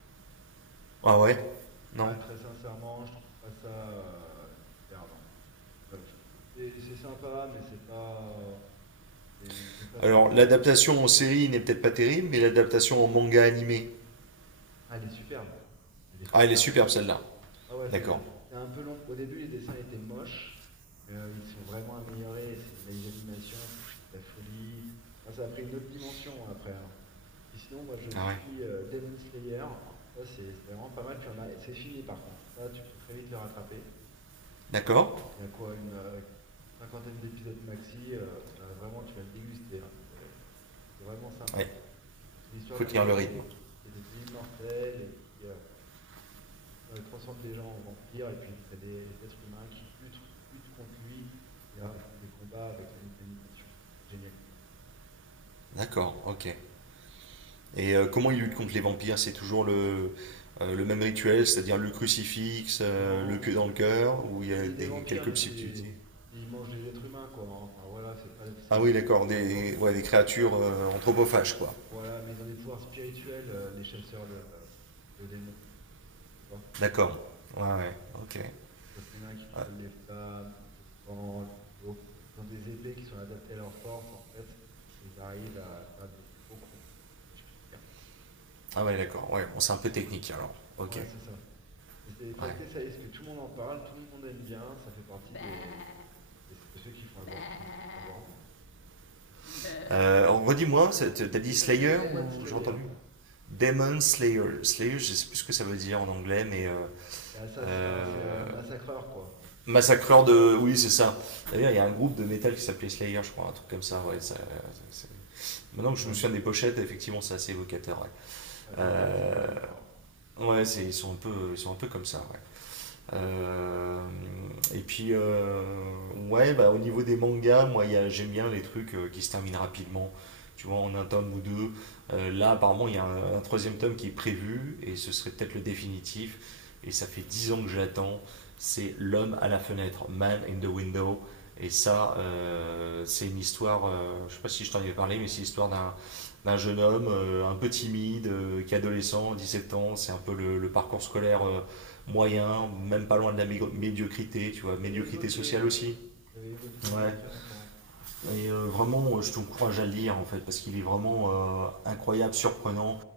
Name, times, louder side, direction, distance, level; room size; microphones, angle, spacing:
voice 1, 1.0-1.4 1.9-2.1 9.5-9.7 10.0-13.9 16.3-17.2 17.9-18.2 28.1-28.4 34.7-35.1 41.5-41.7 42.8-43.3 55.7-56.6 57.7-60.3 60.6-64.9 65.4-65.5 65.8-65.9 68.7-71.7 76.7-77.2 77.6-78.5 79.6-79.7 88.7-90.5 90.8-91.0 92.4-92.5 99.5-102.8 103.6-107.3 107.6-108.4 109.7-114.7 115.4-119.7 120.4-122.3 122.7-130.1 130.6-136.3 136.8-138.2 138.6-141.2 141.6-151.6 152.1-155.9 156.8-157.2 158.2-163.0, right 3 dB, 60° right, 1.6 m, -27 dB
voice 2, 2.0-4.6 4.9-5.2 5.9-6.1 6.5-8.7 9.4-10.5 14.9-15.5 16.1-16.9 17.7-18.2 18.5-20.5 21.1-24.8 25.2-26.9 27.5-33.8 35.4-36.2 36.8-40.4 41.0-41.7 42.5-43.4 43.8-45.6 46.9-50.2 50.5-51.2 51.7-53.7 54.1-54.3 62.9-63.5 64.5-65.8 66.3-68.9 69.3-69.8 71.9-74.7 75.2-75.6 76.5-76.6 78.9-81.9 82.4-84.5 85.0-86.8 87.7-87.8 90.9-91.4 92.0-95.9 96.5-98.3 102.0-102.9 107.3-109.3 116.0-116.3 118.6-119.8 154.8-155.8 156.3-157.7, right 1 dB, 20° right, 6.6 m, -43 dB
Human voice / Animal, 95.2-96.1 97.2-98.2 99.4-100.3 101.4-102.3, left 3 dB, 60° left, 3.8 m, -43 dB
29.5 x 24.5 x 7.6 m
head